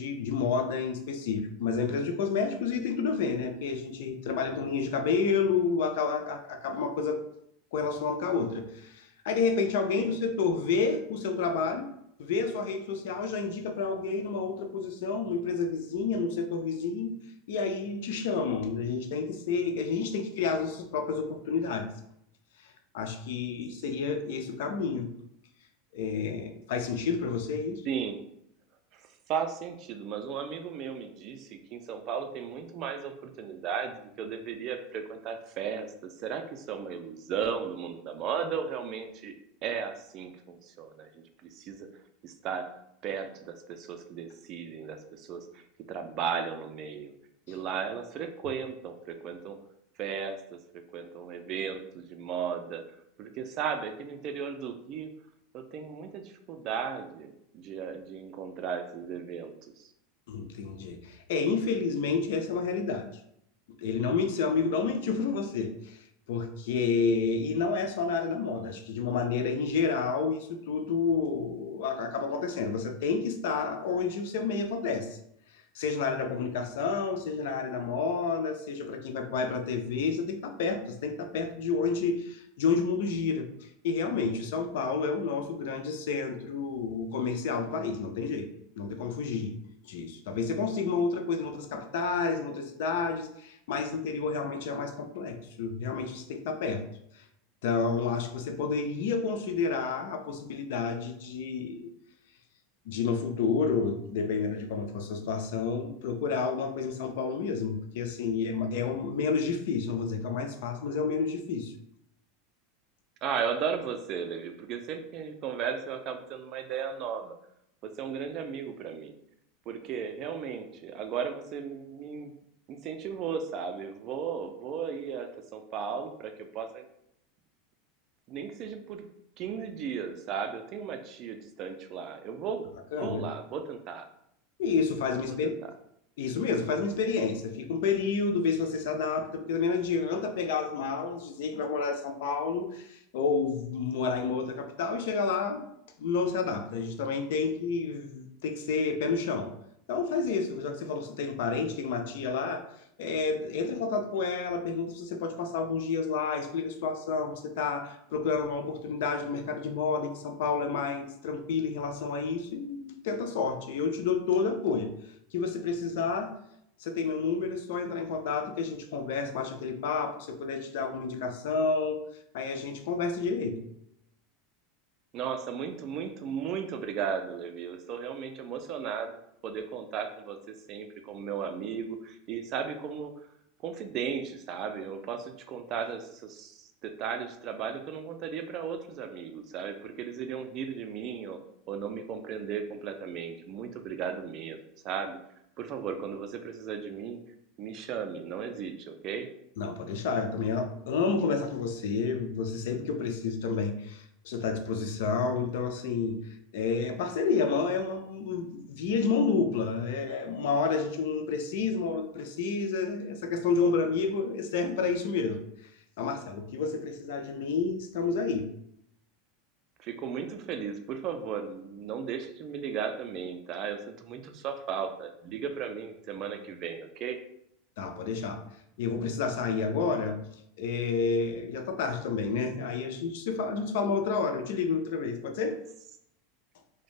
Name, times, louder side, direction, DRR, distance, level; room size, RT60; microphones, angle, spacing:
voice 1, 0.0-7.2 7.7-11.9 12.2-17.1 17.5-21.9 22.9-25.1 25.9-27.8 60.3-63.1 63.8-66.0 66.3-75.1 75.7-83.5 83.8-88.5 88.8-89.5 89.8-96.8 97.1-97.2 97.6-101.9 102.9-111.7 132.9-133.2 134.6-135.6 136.2-145.6 146.0-149.5 149.9-152.6 153.0-164.9 165.3-166.3 166.8-172.0 172.3-173.6 199.6-206.2 206.5-215.4 216.0-218.5 227.8-228.4 228.8-230.2 230.6-235.6, left 5 dB, 75° left, 7 dB, 0.4 m, -30 dB
voice 2, 27.9-28.2 28.9-39.3 39.6-41.9 42.2-42.7 43.0-45.6 45.9-47.1 47.5-49.6 50.0-52.8 53.2-55.1 55.5-59.9 113.2-117.4 117.8-119.2 119.7-122.3 122.7-126.9 128.3-129.0 129.4-132.7 133.0-134.1 135.2-135.5 175.1-180.4 180.7-183.1 183.6-191.4 191.7-194.6 194.8-195.2 195.6-197.2 197.6-199.3 219.8-227.2, right 7 dB, 45° right, 7 dB, 0.4 m, -35 dB
2.5 x 2.1 x 3.1 m, 0.75 s
supercardioid pair, 120°, 0 cm